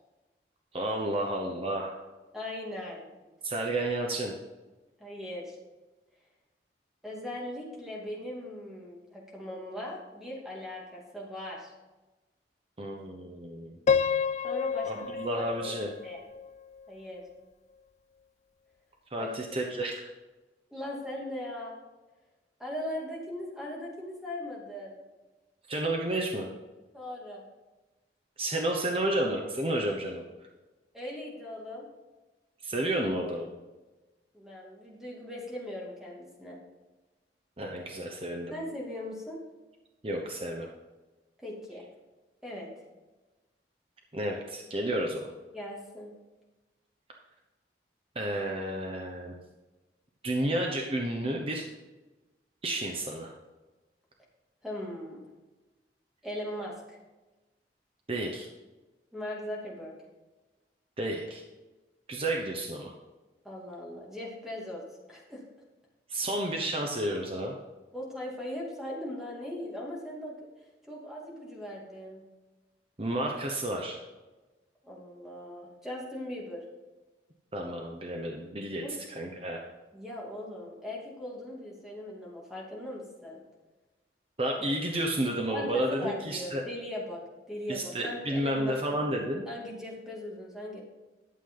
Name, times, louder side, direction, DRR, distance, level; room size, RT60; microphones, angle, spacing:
voice 1, 0.7-2.0 3.4-4.3 12.8-13.8 14.8-15.9 19.1-20.0 25.7-26.5 28.4-30.2 32.6-33.5 37.6-38.5 40.0-40.7 44.1-45.3 48.1-49.3 50.2-51.7 52.6-53.3 58.1-58.5 61.0-61.4 62.1-62.9 66.1-67.6 73.0-74.0 77.5-79.6 84.4-86.6 87.7-89.5, right 1 dB, 35° right, 1 dB, 1.0 m, -31 dB
voice 2, 2.3-3.0 5.0-5.6 7.0-11.7 14.4-15.6 16.0-16.2 16.9-17.2 19.2-19.4 20.7-21.8 22.6-25.0 26.9-27.4 30.9-31.8 34.3-36.6 38.5-39.4 41.4-41.8 42.4-42.9 45.5-46.1 54.6-55.3 56.2-57.0 59.1-59.9 63.4-64.8 65.1-65.4 67.9-70.3 70.9-72.2 74.8-76.6 78.8-79.0 79.9-83.4 85.5-87.2 87.5-89.0 89.5-90.8, left 1 dB, 5° right, -4 dB, 2.6 m, -39 dB
Piano, 13.9-16.9, left 6 dB, 40° left, 0.3 m, -30 dB
12.0 x 7.4 x 3.9 m, 1.2 s
head